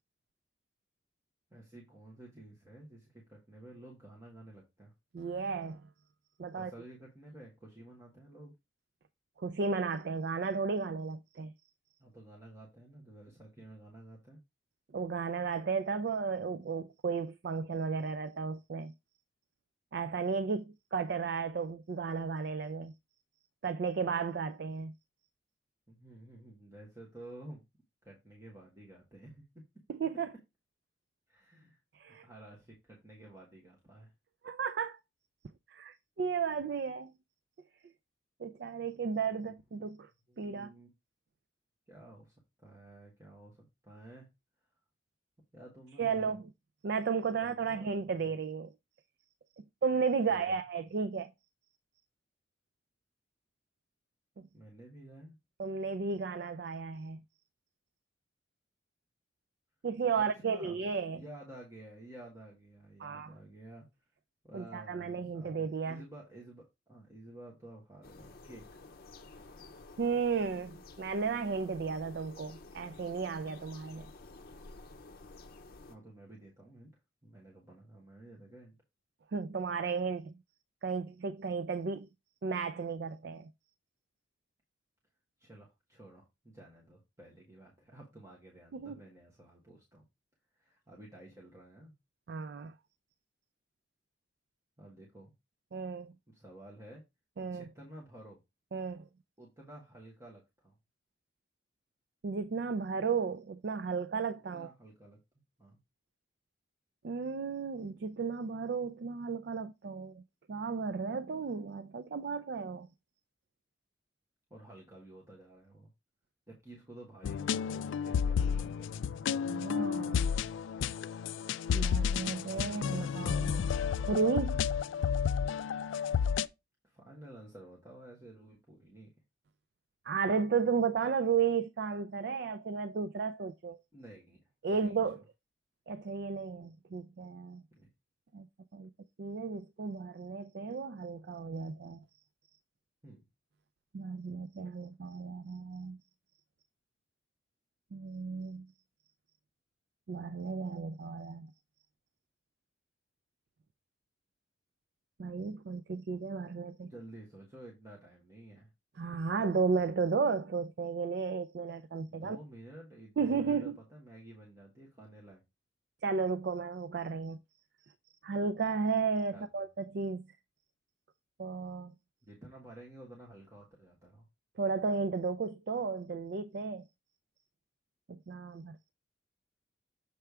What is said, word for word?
ऐसी कौन सी चीज है जिसके कटने पे लोग गाना गाने लगते हैं? यस, बताओ ऐसी। फसल के कटने पे खुशी मनाते हैं लोग। खुशी मनाते हैं, गाना थोड़ी गाने लगते हैं। हाँ तो गाना गाते हैं ना, तो बैसाखी में गाना गाते हैं। वो गाना गाते हैं तब अ, वो- वो कोई फंक्शन वगैरह रहता है उसमें। ऐसा नहीं है कि कट रहा है तो गाना गाने लगे, कटने के बाद गाते हैं। वैसे तो कटने के बाद ही गाते हैं। हर आशिक कटने के बाद ही गाता है। ये बात भी है, बेचारे के दर्द, दुख, पीड़ा। हम्म, क्या हो सकता है, क्या हो सकता है? या तुम ना चलो, मतलब मैं तुमको तो ना थोड़ा हिंट कंफ्यूज। दे रही हूँ। तुमने भी दे गाया दो। है, ठीक है। मैंने भी गाया। तुमने भी गाना गाया है किसी और अच्छा, के लिए। याद आ गया, याद आ गया, याद हाँ, आ गया। कुछ ज्यादा मैंने बस हिंट दे हाँ, दिया। इस बार इस बार हाँ, इस बार तो आप हार गए। केक। हम्म मैंने ना हिंट दिया था तुमको, ऐसे ही नहीं आ गया तुम्हारे में। हाँ तो मैं भी देता हूँ हिंट। मैंने कब बना था, मैं नहीं देता क्या हिंट? तुम्हारे हिंट कहीं से कहीं तक भी मैच नहीं करते हैं। चलो छोड़ो, जाने दो, पहले की बात है। अब तुम आगे ध्यान दो, मैं नया सवाल पूछता हूँ। अभी टाई चल रहा है हाँ? हाँ। अब देखो, हम्म। सवाल है, हम्म। जितना भरो हम्म। उतना हल्का लगता हूँ। जितना भरो उतना हल्का लगता हूँ। उतना हल्का लगता हूँ हाँ। हम्म जितना भरो उतना हल्का लगता हूँ, क्या भर रहे हो तुम, ऐसा क्या भर रहे हो? और हल्का भी होता जा रहा है वो, जबकि इसको तो भारी होना चाहिए, तो कैसे हल्का हो गया? रुई। फाइनल आंसर बताओ, ऐसे रूई पूरी नहीं। अरे तो तुम बताओ ना, रुई इसका आंसर है या फिर मैं दूसरा सोचूं? नहीं, एक नहीं दो। है, चलो। अच्छा, ये नहीं है, ठीक है। नहीं। ऐसा कौन सा चीज है जिसको भरने पे वो हल्का हो जाता है? हम्म, भरने पे हल्का हो जा रहा है। हम्म, भरने पे हल्का हो रहा है। भाई कौन सी चीज है भरने पे? जल्दी सोचो, इतना टाइम नहीं है। हाँ हाँ, दो मिनट तो दो सोचने के लिए, एक मिनट कम से कम। दो मिनट? दो मिनट में पता है मैगी बन जाती है खाने लायक। चलो रुको, मैं वो कर रही हूँ। हल्का है, क्या ऐसा कौन कर? सा चीज? तो जितना भरेंगे उतना हल्का होता जाता है वो। थोड़ा तो हिंट दो कुछ तो, जल्दी से। इतना भर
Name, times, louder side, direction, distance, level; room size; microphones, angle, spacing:
voice 1, 1.5-4.9 6.5-8.5 12.0-14.4 25.9-27.6 28.0-29.6 31.3-31.8 32.1-34.1 40.3-40.9 41.9-44.3 45.5-46.4 47.4-48.1 50.3-50.6 54.5-55.4 60.2-60.8 61.1-63.9 64.4-65.6 65.9-68.7 75.9-78.7 85.4-90.0 90.6-91.9 94.8-95.3 96.3-97.0 97.4-98.4 98.9-99.0 99.4-100.7 104.5-105.2 105.6-105.8 114.5-115.9 116.5-119.1 126.8-129.1 133.9-134.4 134.7-135.2 137.7-137.9 143.0-143.2 156.8-158.7 162.1-165.4 169.3-169.6 172.3-174.3, right 1 dB, 15° right, 1.3 m, -52 dB
voice 2, 5.1-5.8 6.4-6.7 9.4-11.5 14.9-18.9 19.9-22.9 23.6-24.9 29.9-30.3 31.9-32.2 34.4-35.0 35.7-37.1 38.4-40.1 40.4-40.7 46.0-46.4 46.8-48.7 49.8-51.3 54.4-54.5 55.6-57.2 59.8-61.2 63.0-63.3 64.5-66.0 70.0-74.1 79.3-80.3 80.8-82.1 82.4-83.5 88.7-89.0 92.3-92.7 95.7-96.1 97.4-97.7 98.7-99.0 102.2-104.7 107.0-110.2 110.5-112.9 119.4-120.3 121.7-123.7 124.1-124.6 130.1-133.8 134.6-135.2 135.9-137.6 138.3-138.5 138.7-138.9 139.2-142.0 143.9-146.0 147.9-148.7 150.1-151.5 155.2-156.9 159.0-162.4 163.2-163.8 166.0-167.4 168.2-170.2 171.4-171.9 174.6-176.8 178.1-178.9, right 5 dB, 55° right, 0.4 m, -34 dB
sound 1, 68.0-76.0, left 3 dB, 50° left, 0.7 m, -52 dB
sound 2, 117.2-126.5, left 7 dB, 80° left, 0.3 m, -31 dB
6.8 x 3.3 x 4.7 m
head